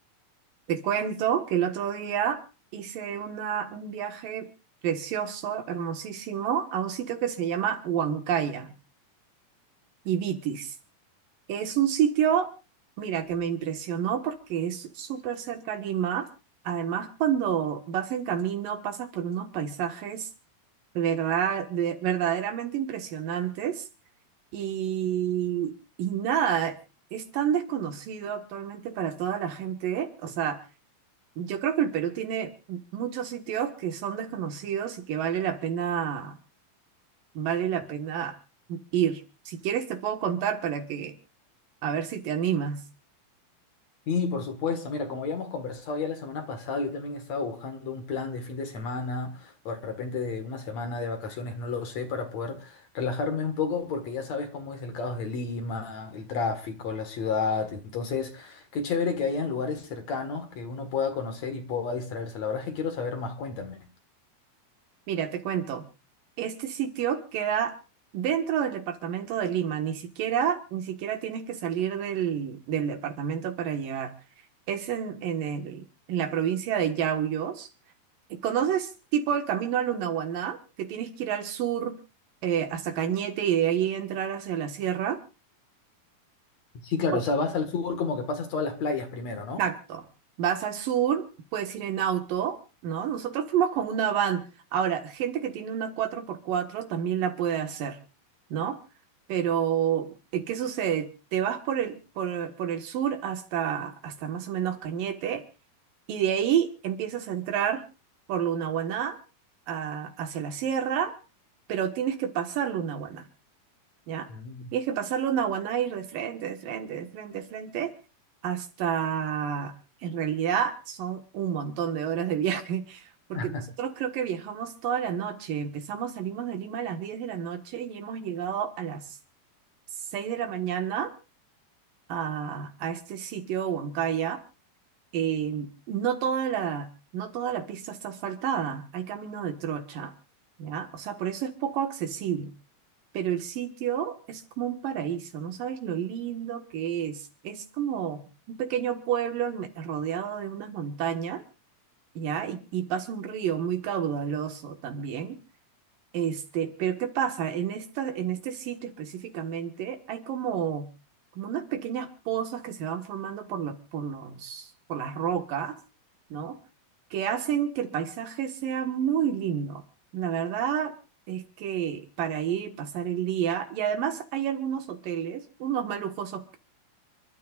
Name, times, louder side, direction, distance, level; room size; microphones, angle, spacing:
voice 1, 0.7-2.4 2.7-4.5 4.8-8.7 10.1-10.8 11.5-12.5 13.0-16.3 16.6-20.3 20.9-23.9 24.5-26.8 27.1-30.6 31.4-36.4 37.3-38.4 38.7-41.1 41.8-42.8 65.1-65.8 66.4-67.8 68.1-74.1 74.7-75.8 76.1-77.7 78.3-82.0 82.4-85.2 89.6-90.1 90.4-91.3 91.5-94.4 94.7-98.0 98.5-98.8 99.3-105.4 106.1-107.8 108.3-109.2 109.7-111.2 111.7-113.2 114.1-114.3 114.7-117.9 118.4-119.7 120.0-129.1 130.1-131.1 132.1-134.4 135.1-136.9 137.1-140.1 140.6-142.5 143.1-151.4 152.2-155.4 156.1-160.9 161.4-165.8 166.3-166.6 167.1-169.8 170.1-170.9 171.3-176.6, right 9 dB, 70° right, 3.1 m, -29 dB
voice 2, 44.1-63.8 86.8-89.6 114.3-114.7 123.3-123.6, left 4 dB, 55° left, 2.7 m, -31 dB
29.0 x 12.5 x 2.5 m
omnidirectional pair, 4.1 m